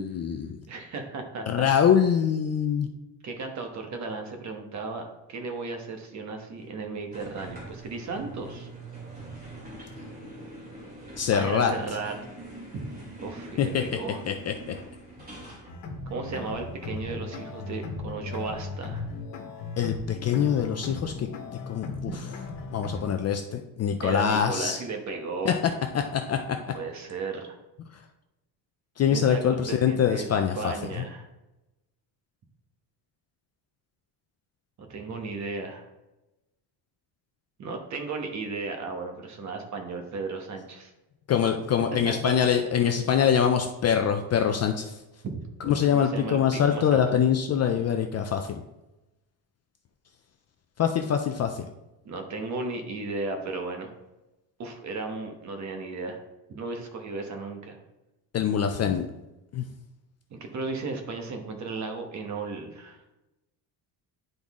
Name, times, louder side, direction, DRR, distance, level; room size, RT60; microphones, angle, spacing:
voice 1, 0.0-0.6 1.5-2.9 11.1-11.7 13.6-13.8 14.3-14.7 19.8-22.1 22.7-24.8 25.4-25.5 25.9-26.7 29.0-30.7 41.3-45.0 45.7-48.6 50.8-51.7 58.3-59.1 59.5-59.6, left 8 dB, 35° left, 5 dB, 0.4 m, -24 dB
voice 2, 0.7-1.7 3.2-8.7 11.3-12.1 12.7-14.2 16.1-19.0 22.0-22.1 24.0-25.6 26.7-27.6 29.1-30.3 30.5-31.3 34.8-35.9 37.6-40.9 42.0-42.1 45.2-47.2 52.0-53.9 54.6-56.2 56.5-57.8 60.3-63.0, right 3 dB, 40° right, 4 dB, 1.2 m, -35 dB
sound 1, 7.1-15.7, right 1 dB, 20° right, 2.5 m, -43 dB
sound 2, 15.7-23.0, left 3 dB, 65° left, 1.4 m, -37 dB
10.0 x 4.0 x 3.6 m, 0.98 s
cardioid pair, 160°, 45 cm